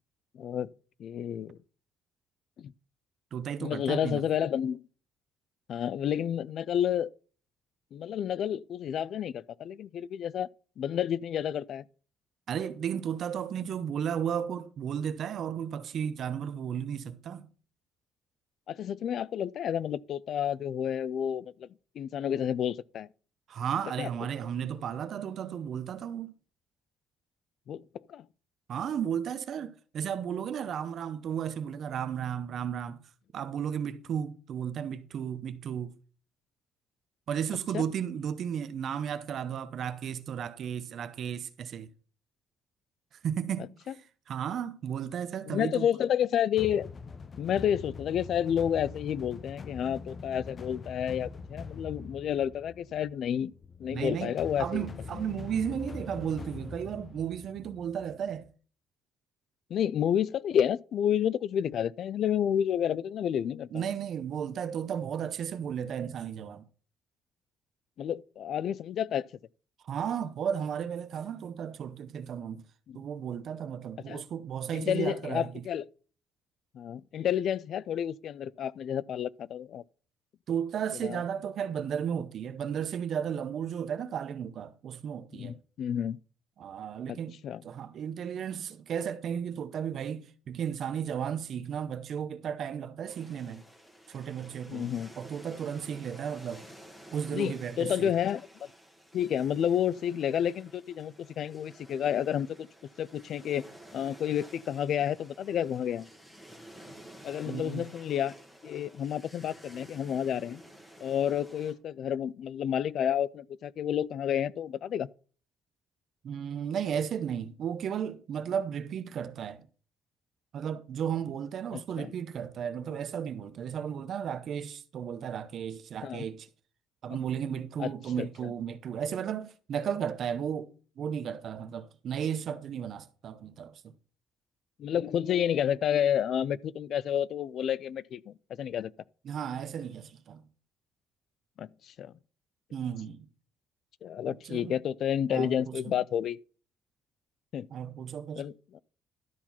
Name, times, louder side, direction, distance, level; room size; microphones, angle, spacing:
voice 1, 0.4-0.7 1.0-1.6 2.6-2.7 3.6-4.8 5.7-7.1 7.9-10.5 10.8-11.8 18.7-21.7 22.0-23.1 24.0-24.1 27.7-27.8 28.1-28.3 37.7-37.8 45.5-46.9 47.4-53.5 53.8-54.8 59.7-63.8 68.0-69.3 72.9-73.0 74.1-74.2 74.7-75.8 76.7-79.8 81.0-81.2 85.3-86.2 87.1-87.2 87.4-87.6 94.7-95.1 97.3-98.5 99.1-102.7 103.0-103.6 103.9-106.1 107.2-108.3 108.6-110.6 111.0-115.1 121.7-122.1 126.0-126.3 127.8-127.9 128.2-128.5 134.8-138.9 141.6-142.1 144.0-146.4 147.5-147.7 148.4-148.8, left 9 dB, 55° left, 0.3 m, -30 dB
voice 2, 3.3-4.3 12.5-17.5 23.5-26.3 28.7-33.0 33.3-35.9 37.3-41.9 43.2-43.7 44.3-45.9 53.9-58.5 63.7-66.7 69.8-72.6 72.9-75.6 80.5-85.6 86.6-93.6 94.1-94.9 95.2-96.7 97.1-98.1 107.4-107.9 116.2-119.7 120.5-126.5 127.0-133.9 139.2-140.5 142.7-143.3 144.3-144.7 145.3-146.0 147.7-148.5, right 8 dB, 50° right, 0.7 m, -34 dB
sound 1, 46.6-58.5, left 4 dB, 30° left, 0.7 m, -43 dB
sound 2, 93.1-111.7, right 1 dB, 10° left, 1.9 m, -52 dB
12.0 x 4.4 x 5.6 m
cardioid pair, 155°, 0 cm